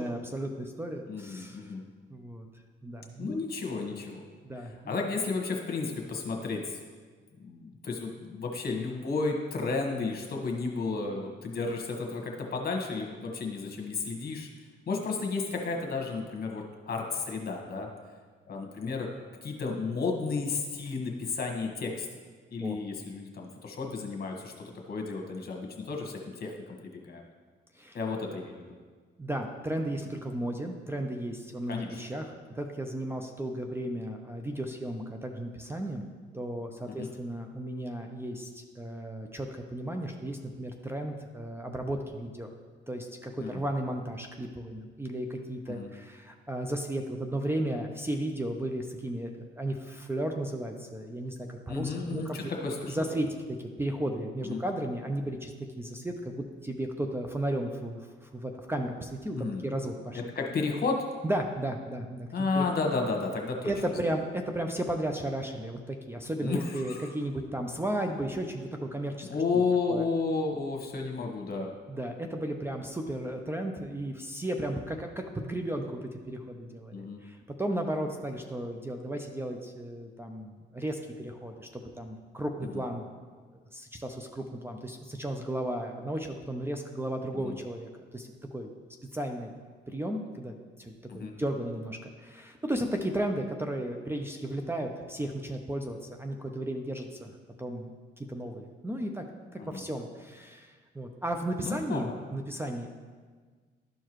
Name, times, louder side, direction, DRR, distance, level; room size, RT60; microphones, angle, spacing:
voice 1, 0.0-1.7 2.1-2.5 2.8-3.4 4.4-4.7 22.6-22.8 27.8-28.0 29.2-36.1 36.3-42.5 42.9-52.5 52.9-53.3 53.8-60.2 61.2-62.3 62.5-62.7 63.6-69.3 69.9-70.0 71.9-76.9 77.2-83.0 83.7-88.3 88.5-88.7 89.1-89.5 89.9-97.3 97.6-97.9 98.3-99.2 99.7-102.9, right 1 dB, 10° right, 3 dB, 0.6 m, -34 dB
voice 2, 1.1-1.9 3.2-4.2 4.6-6.8 7.4-14.5 14.9-17.9 18.5-19.1 19.4-22.1 22.5-27.2 27.9-28.7 31.7-32.0 36.9-37.1 43.4-43.6 45.7-45.9 51.7-53.2 54.5-54.6 59.3-59.6 60.1-61.0 62.3-63.7 66.4-67.1 69.3-71.7 76.9-77.2 82.7-82.8 87.3-87.5 91.1-91.3 99.6-99.8 101.6-102.2, left 4 dB, 50° left, 2 dB, 1.3 m, -32 dB
12.0 x 4.6 x 3.0 m, 1.5 s
cardioid pair, 90°, 20 cm